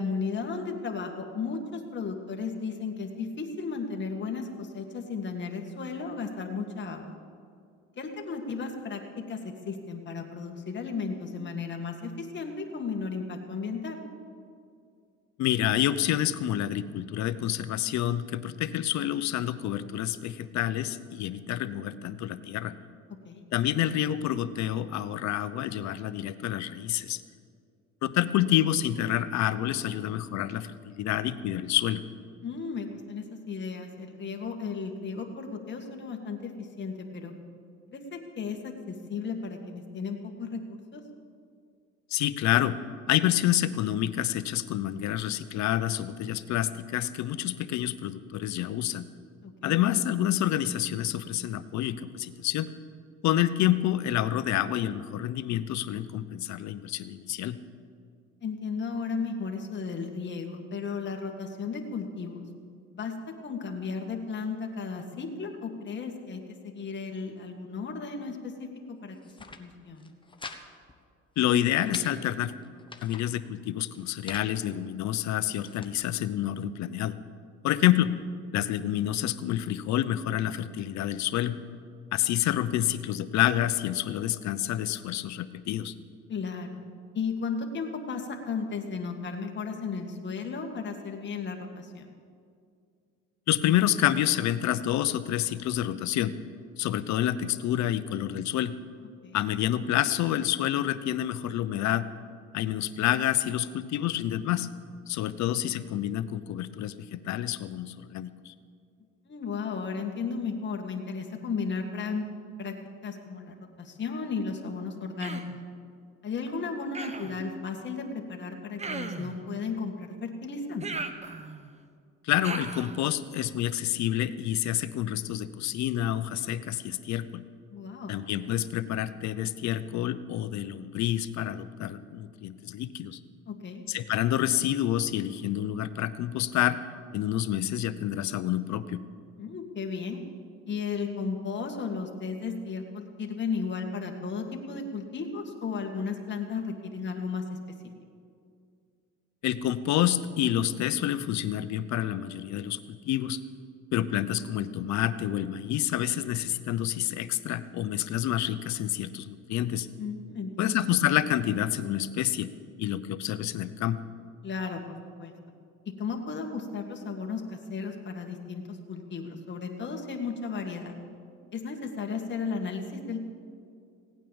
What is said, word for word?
Comunidad donde trabajo, muchos productores dicen que es difícil mantener buenas cosechas sin dañar el suelo o gastar mucha agua. ¿Qué alternativas prácticas existen para producir alimentos de manera más eficiente y con menor impacto ambiental? Mira, hay opciones como la agricultura de conservación que protege el suelo usando coberturas vegetales y evita remover tanto la tierra. Ok. También el riego por goteo ahorra agua al llevarla directo a las raíces. Rotar cultivos e integrar árboles ayuda a mejorar la fertilidad y cuidar el suelo. Mm, me gustan esas ideas. El riego, el riego por goteo suena bastante eficiente, pero ¿crees que es accesible para quienes tienen pocos recursos? Sí, claro, hay versiones económicas hechas con mangueras recicladas o botellas plásticas que muchos pequeños productores ya usan. Ok. Además, algunas organizaciones ofrecen apoyo y capacitación. Con el tiempo, el ahorro de agua y el mejor rendimiento suelen compensar la inversión inicial. Entiendo ahora mejor eso del riego, pero la rotación de cultivos, ¿basta con cambiar de planta cada ciclo o crees que hay que seguir el- algún orden específico para que esto funcione? Lo ideal es alternar familias de cultivos como cereales, leguminosas y hortalizas en un orden planeado. Por ejemplo, las leguminosas como el frijol mejoran la fertilidad del suelo. Así se rompen ciclos de plagas y el suelo descansa de esfuerzos repetidos. Claro. ¿Y cuánto tiempo pasa antes de notar mejoras en el suelo para hacer bien la rotación? Los primeros cambios se ven tras dos o tres ciclos de rotación, sobre todo en la textura y color del suelo. Ok. A mediano plazo, el suelo retiene mejor la humedad, hay menos plagas y los cultivos rinden más, sobre todo si se combinan con coberturas vegetales o abonos orgánicos. Wow, ahora entiendo mejor. Me interesa combinar prá- prácticas como la rotación y los abonos orgánicos. ¿Hay algún abono natural fácil de preparar para quienes no pueden comprar fertilizantes? Claro, el compost es muy accesible y se hace con restos de cocina, hojas secas y estiércol. Wow. También puedes preparar té de estiércol o de lombriz para adoptar nutrientes líquidos. Ok. Separando residuos y eligiendo un lugar para compostar, en unos meses ya tendrás abono propio. Mm, qué bien. ¿Y el compost o los test de estiércol sirven igual para todo tipo de cultivos o algunas plantas requieren algo más específico? El compost y los test suelen funcionar bien para la mayoría de los cultivos, pero plantas como el tomate o el maíz a veces necesitan dosis extra o mezclas más ricas en ciertos nutrientes. Mm, Puedes entiendo. ajustar la cantidad según la especie y lo que observes en el campo. Claro, por supuesto. ¿Y cómo puedo ajustar los abonos caseros para distintos cultivos, sobre todo si hay mucha variedad? ¿Es necesario hacer el análisis del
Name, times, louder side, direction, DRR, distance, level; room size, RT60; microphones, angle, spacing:
voice 1, 0.0-7.1 8.0-9.0 9.3-14.0 23.2-23.4 32.4-37.3 37.9-41.0 49.4-49.8 58.4-62.4 62.9-63.1 63.4-68.7 69.0-69.2 69.6-70.1 86.3-86.8 87.1-92.1 99.2-99.4 109.3-112.3 112.6-112.7 113.0-115.4 116.2-120.9 127.7-128.1 133.5-133.8 139.4-140.2 140.7-147.6 160.0-160.9 164.4-165.3 166.0-170.9 171.5-173.2, left 5 dB, 35° left, 2 dB, 1.9 m, -34 dB
voice 2, 15.4-22.7 23.5-27.2 28.0-32.0 42.1-42.8 43.1-49.0 49.6-52.7 53.2-57.6 71.4-72.5 73.0-77.2 77.6-78.1 78.5-81.6 82.1-85.9 93.5-96.3 96.8-98.7 99.3-102.1 102.5-104.7 105.1-108.5 122.2-127.4 128.1-133.2 133.9-136.8 137.1-139.0 149.4-153.4 153.9-159.9 160.6-162.5 162.8-164.0, left 12 dB, 65° left, 13 dB, 0.8 m, -28 dB
sound 1, 69.1-69.6 70.0-70.6 70.9-71.0 71.4-72.1 72.6-73.3 73.9-74.5 75.2-75.9, left 4 dB, 15° left, 1.1 m, -44 dB
Human voice, 115.2-115.6 116.9-117.4 118.8-119.4 120.8-121.7 122.4-123.0, right 3 dB, 20° right, 1.0 m, -37 dB
17.0 x 9.1 x 7.1 m, 2.3 s
cardioid pair, 105°, 30 cm